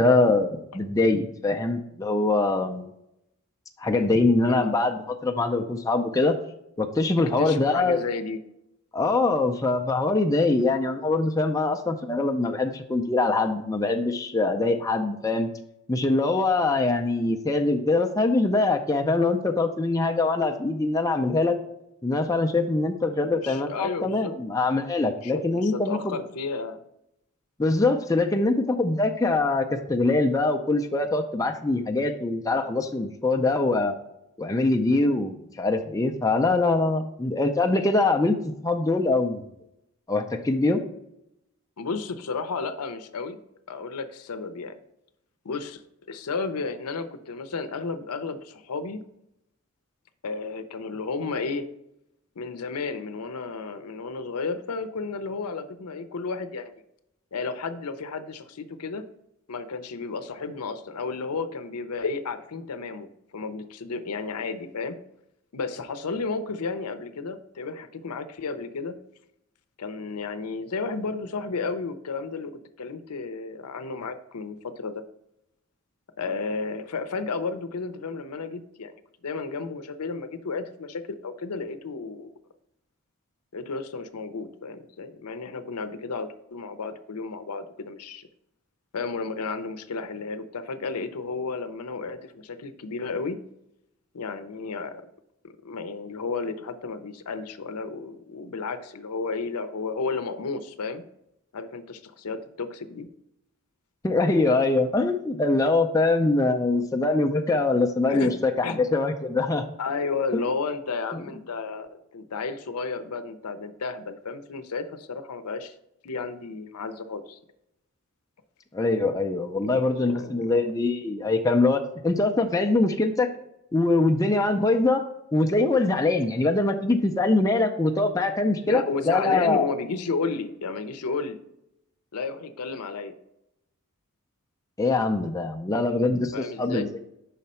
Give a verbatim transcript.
بتضايق، فاهم؟ اللي هو حاجه تضايقني ان انا بعد فتره ما عاد بكون صحاب وكده واكتشف الحوار تكتشف حاجة ده. زي دي. اه ف- فحوار يضايق يعني. انا برضه فاهم، انا اصلا في الاغلب ما بحبش اكون تقيل على حد، ما بحبش اضايق حد، فاهم؟ مش اللي هو يعني ساذج كده، بس ما بحبش اضايقك يعني، فاهم؟ لو انت طلبت مني حاجه وانا في ايدي ان انا اعملها لك، ان انا فعلا شايف ان انت مش قادر مش تعملها، ايوه بالظبط، تمام اعملها لك. مش لكن مش انت هتأخر تاخد فيها. بالظبط، لكن انت تاخد ده ك- كاستغلال بقى، وكل شويه تقعد تبعت لي حاجات وتعالى خلص لي المشروع ده و... واعمل لي دي ومش عارف ايه، فلا لا لا لا. انت قبل كده قابلت الصحاب دول او او احتكيت بيهم؟ بص بصراحة لا مش قوي، اقول لك السبب يعني. بص، السبب ان انا كنت مثلا اغلب اغلب صحابي آه كانوا اللي هم ايه، من زمان، من وانا من وانا صغير، فكنا اللي هو علاقتنا ايه، كل واحد يعني، يعني لو حد لو في حد شخصيته كده ما كانش بيبقى صاحبنا اصلا، او اللي هو كان بيبقى ايه عارفين تمامه، فما بنتصدم يعني عادي، فاهم؟ بس حصل لي موقف يعني قبل كده تقريبا حكيت معاك فيه قبل كده. كان يعني زي واحد برضو صاحبي قوي والكلام ده اللي كنت اتكلمت عنه معاك من فترة ده. آه، ف- فجأة برضو كده انت فاهم، لما انا جيت يعني كنت دايما جنبه مش عارف ايه، لما جيت وقعت في مشاكل او كده لقيته لقيته لسه مش موجود، فاهم ازاي؟ مع ان احنا كنا قبل كده على طول مع بعض، كل يوم مع بعض وكده، مش فاهم؟ ولما كان عنده مشكلة احلها له بتاع، فجأة لقيته هو لما انا وقعت في مشاكل كبيرة قوي يعني، ما يعني اللي هو لقيته حتى ما بيسألش ولا، وبالعكس اللي هو ايه، لا هو هو اللي مقموص، فاهم؟ عارف انت الشخصيات التوكسيك دي. ايوه ايوه، اللي هو فاهم، سبقني وبكى ولا سبقني واشتكى، حاجه شبه كده. ايوه اللي هو انت يا عم انت انت عيل صغير بقى، انت انت اهبل، فاهم؟ في ساعتها الصراحه ما بقاش لي عندي معزه خالص يعني. ايوه ايوه والله، برضو الناس اللي زي دي اي كلام. اللي هو انت اصلا في عز مشكلتك و- والدنيا معاك بايظه، وتلاقيه هو اللي زعلان يعني، بدل ما تيجي تسالني مالك وتقف معايا كام مشكله، لا لا وزعلان لا. وما بيجيش يقول لي، يعني ما يجيش يقول لي، لا يروح يتكلم عليا. ايه يا عم ده يا عم، لا لا بجد، لسه فاهم اصحاب اللي ازاي؟ زي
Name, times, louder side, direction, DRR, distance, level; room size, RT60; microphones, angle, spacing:
voice 1, 0.0-2.9 3.8-6.4 6.8-8.0 8.9-15.5 15.9-21.6 22.0-26.2 27.6-33.9 34.4-38.4 38.6-39.4 40.1-40.8 104.0-109.6 111.1-111.3 118.7-123.3 123.7-125.0 125.3-129.7 134.8-137.0, left 2 dB, 15° left, 3 dB, 0.4 m, -23 dB
voice 2, 7.4-8.4 23.1-24.3 25.2-26.8 41.8-43.4 43.7-44.8 45.4-45.8 46.1-49.0 50.2-51.7 52.4-56.8 57.3-59.0 59.5-63.1 63.3-65.0 65.5-68.9 69.8-72.5 72.8-75.0 76.2-78.9 79.2-82.3 83.5-88.3 88.9-93.4 94.1-95.0 95.6-101.0 101.5-103.1 108.1-108.3 108.6-108.8 109.8-115.7 116.0-117.4 119.6-120.5 128.7-131.4 132.1-133.1 136.3-136.9, left 4 dB, 90° left, 9 dB, 0.6 m, -32 dB
5.7 x 4.2 x 5.5 m, 0.81 s
head